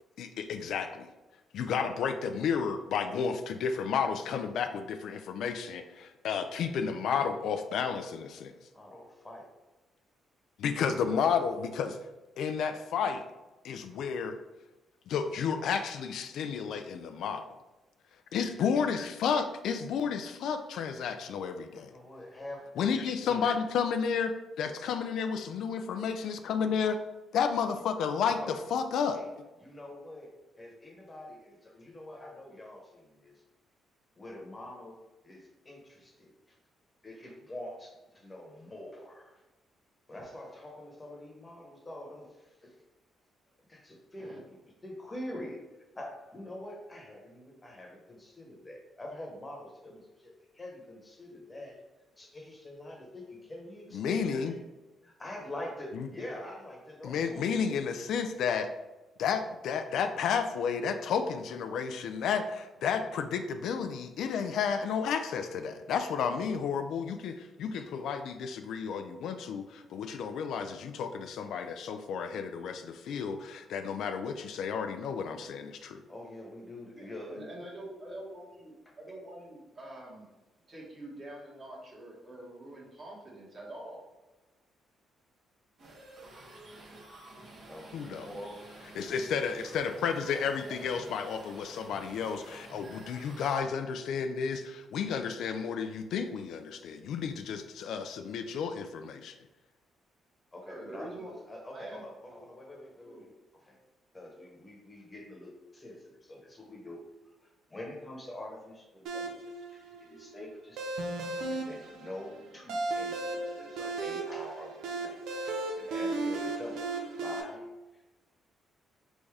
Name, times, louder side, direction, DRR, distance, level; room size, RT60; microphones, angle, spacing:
voice 1, 0.2-1.1 1.5-8.5 10.6-12.0 12.4-13.2 13.6-14.4 15.1-17.6 18.3-21.9 22.8-27.0 27.3-29.2 53.9-54.5 56.0-56.1 57.0-58.7 59.2-76.0 87.9-88.3 89.0-99.4, left 6 dB, 75° left, 8 dB, 0.3 m, -32 dB
voice 2, 8.7-9.5 21.9-22.6 23.2-23.5 28.3-28.6 28.9-29.3 29.6-30.3 30.6-33.3 34.2-35.0 35.2-36.6 37.0-39.4 40.1-42.7 43.7-45.6 45.9-51.8 52.2-54.6 55.0-57.6 76.1-77.4 87.7-87.9 88.2-88.7 90.8-91.1 96.2-96.3 100.5-103.8 104.1-109.4 109.7-111.1 111.6-115.2 115.7-118.1, left 1 dB, 20° left, 0 dB, 1.1 m, -45 dB
voice 3, 77.0-80.3 80.7-84.0 90.3-90.8 100.7-101.3 101.7-102.4 103.0-103.3, right 1 dB, 40° right, -3 dB, 1.4 m, -46 dB
sound 1, 85.8-93.6, right 2 dB, 55° right, 1.2 m, -50 dB
sound 2, 109.1-117.4, right 2 dB, 85° right, 0.7 m, -35 dB
4.0 x 3.5 x 3.3 m, 1.1 s
cardioid pair, 90°, 0 cm